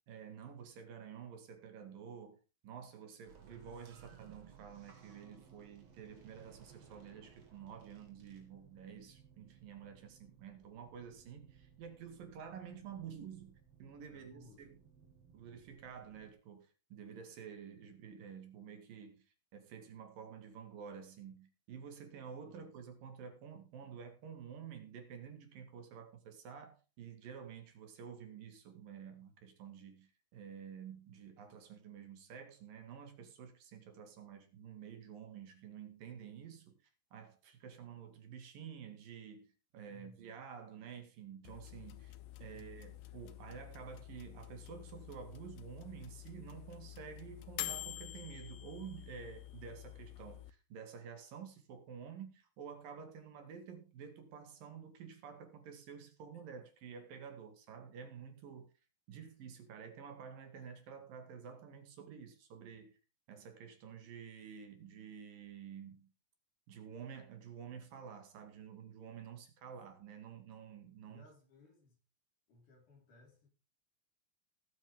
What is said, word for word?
É, não, você é garanhão, você é pegador. Nossa, você, igual esse Safadão que fala, né, que ele foi, teve a primeira relação sexual dele, acho que com nove anos e ou dez, enfim, a mulher tinha cinquenta, alguma coisa assim, e aquilo foi claramente um abuso, que não deveria ser glorificado, né, tipo, deveria ser, é, tipo, meio que é, feito de uma forma de vanglória, assim. E você tem a outra coisa, quando é com, quando é com um homem, dependendo de quem que você vai confessar, e geralmente você ouve isso, é, a questão de é, de atrações do mesmo sexo, né? Não as pessoas que sentem atração, mas no meio de homens que não entendem isso, aí fica chamando o outro de bichinha, de é, viado, né? Enfim, então assim, é, o- aí acaba que a pessoa que sofreu abuso, o homem em si, não consegue contar porque tem medo ou é, dessa questão, dessa reação, se for com homem, ou acaba tendo uma dete- deturpação do que de fato aconteceu se for mulher, de que é pegador, sabe? É muito difícil, cara. Aí tem uma página na internet que ela trata exatamente sobre isso, sobre essa questão de, de, de o homem, de o homem falar, sabe? De, de o homem não se calar, né? Não, não, E não. às vezes, o que acontece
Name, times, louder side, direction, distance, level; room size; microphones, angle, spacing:
voice 1, 0.1-2.4 2.6-14.8 15.3-19.3 19.5-58.7 59.1-63.0 63.3-66.1 66.7-71.2, right 7 dB, 75° right, 3.9 m, -50 dB
sound 1, 3.2-16.3, right 7 dB, 50° right, 3.3 m, -61 dB
voice 2, 14.1-14.7 22.4-22.7 39.9-40.4 42.5-42.9 59.2-59.4 71.1-72.0 72.5-73.5, left 2 dB, 60° left, 5.8 m, -62 dB
sound 2, 41.5-50.5, left 15 dB, 85° left, 2.5 m, -48 dB
18.5 x 8.7 x 3.7 m
omnidirectional pair, 4.0 m